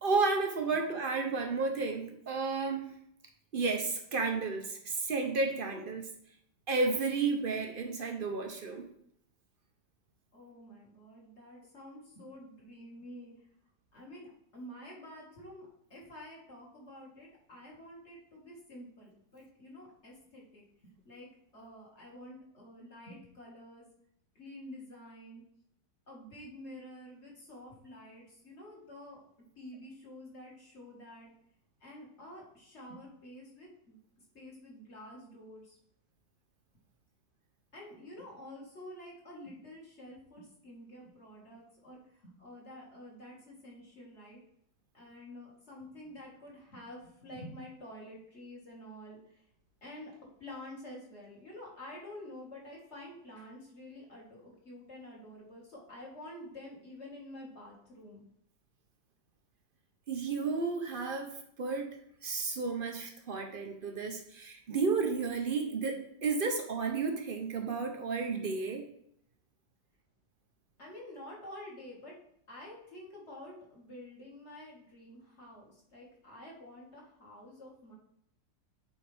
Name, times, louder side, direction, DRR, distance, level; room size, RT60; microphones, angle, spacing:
voice 1, 0.0-2.9 3.5-6.1 6.7-8.8 60.1-61.3 61.6-61.9 62.2-68.9, right 4 dB, 50° right, 4 dB, 0.6 m, -32 dB
voice 2, 10.3-13.3 13.9-20.6 21.1-23.9 24.4-25.4 26.1-29.2 29.6-31.3 31.8-34.0 34.3-35.8 37.7-44.4 44.9-49.4 49.8-50.1 50.4-58.3 70.8-72.2 72.5-78.0, left 1 dB, 40° left, -3 dB, 2.2 m, -49 dB
8.3 x 4.4 x 3.5 m, 0.71 s
omnidirectional pair, 2.0 m